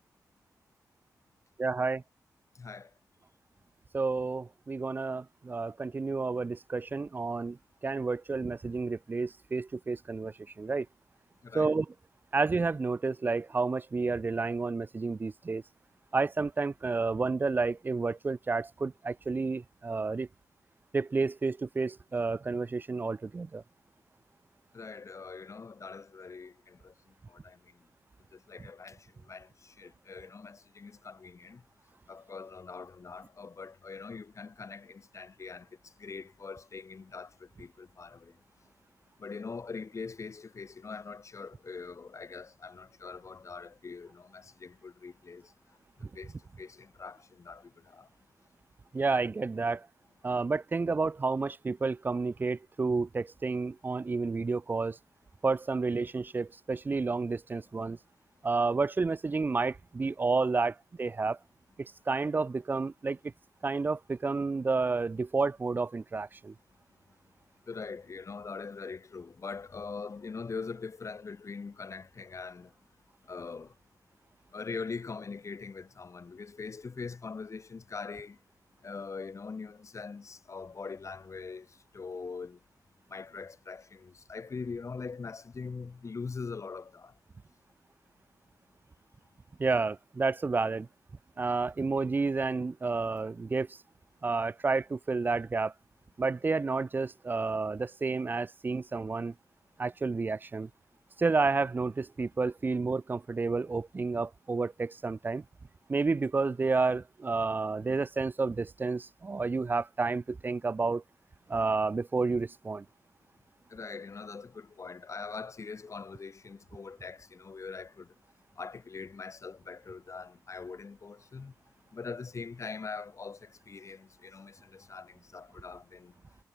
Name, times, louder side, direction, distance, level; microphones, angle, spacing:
voice 1, 1.6-2.0 3.9-7.6 7.8-10.9 11.5-11.9 12.3-15.6 16.1-20.3 20.9-23.6 48.9-49.9 50.2-55.0 55.4-58.0 58.4-61.4 61.8-63.2 63.6-66.5 89.6-90.9 91.4-93.7 94.2-95.7 96.2-99.3 99.8-100.7 101.2-105.4 105.9-111.0 111.5-112.8, right 4 dB, 30° right, 0.4 m, -30 dB
voice 2, 2.6-2.9 11.4-11.8 24.7-26.9 27.3-27.6 28.3-31.6 32.1-35.7 36.0-37.3 37.6-38.3 39.2-45.5 46.1-48.1 67.7-72.7 73.3-73.7 74.5-78.4 78.8-81.7 81.9-82.6 83.1-87.1 113.7-118.1 118.6-121.5 121.9-126.1, left 4 dB, 45° left, 3.9 m, -42 dB
cardioid pair, 95°, 7 cm